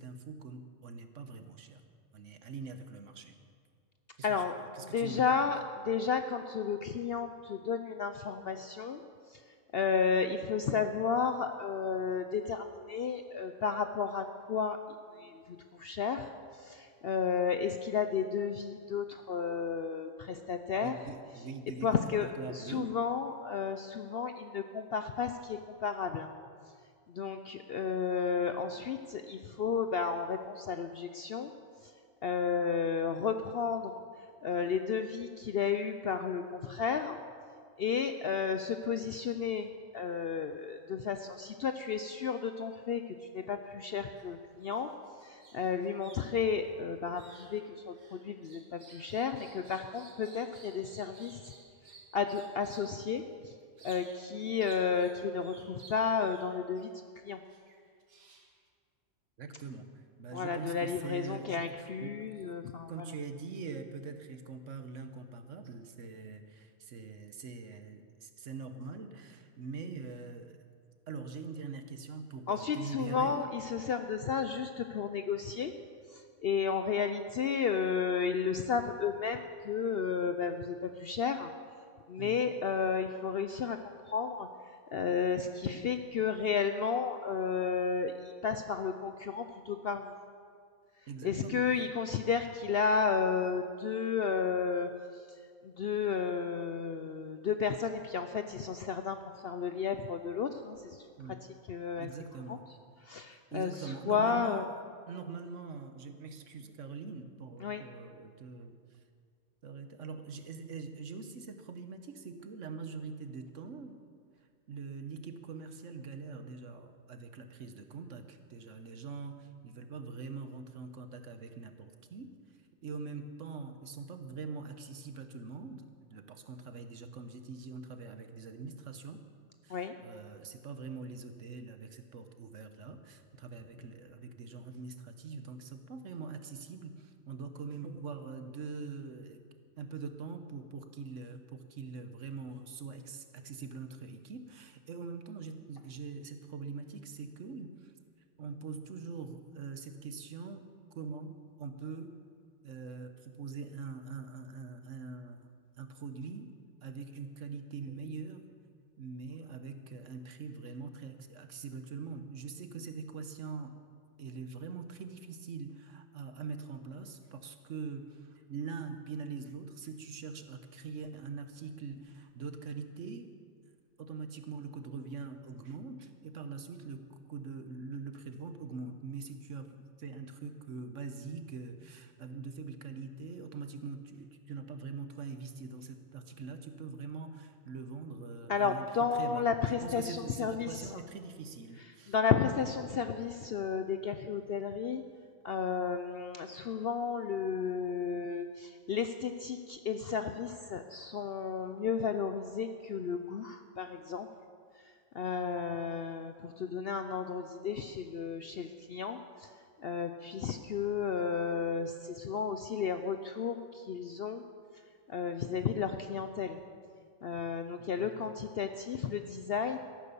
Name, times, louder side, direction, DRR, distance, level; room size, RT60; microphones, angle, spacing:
voice 1, 0.0-1.8 2.1-3.4 4.2-4.3 4.7-5.2 20.7-22.0 22.4-23.0 59.4-59.9 60.2-62.5 62.9-70.6 71.1-73.5 82.2-82.4 91.1-91.7 101.2-101.4 102.0-102.6 103.5-104.7 105.1-108.8 109.6-114.0 114.7-122.4 122.8-129.2 129.6-139.4 139.8-147.9 148.4-150.7 151.0-152.1 152.6-155.5 155.8-156.5 156.8-158.4 159.0-163.7 164.2-173.3 174.0-177.0 177.3-192.1 218.0-218.3, right 5 dB, 60° right, 8 dB, 1.2 m, -43 dB
voice 2, 4.2-4.5 4.8-9.0 9.3-9.4 9.7-14.8 15.1-20.9 21.8-26.3 27.1-31.5 31.8-31.9 32.2-34.0 34.4-37.2 37.8-44.9 45.2-51.4 52.1-53.6 53.8-56.9 57.2-57.4 60.3-62.9 72.5-75.7 76.1-81.5 82.1-90.2 91.2-95.2 95.6-101.1 101.7-102.1 102.5-102.6 103.0-104.7 107.6-107.8 129.7-130.0 188.5-190.9 192.1-195.0 195.4-204.3 204.8-209.5 209.8-214.4 215.1-216.6 217.2-219.8, left 6 dB, 60° left, 8 dB, 0.6 m, -33 dB
sound 1, 43.9-44.2 44.5-53.0 53.8-54.3 54.6-56.9 57.5-58.7, right 4 dB, 85° right, 2.1 m, -56 dB
14.0 x 11.0 x 6.9 m, 2.1 s
omnidirectional pair, 1.5 m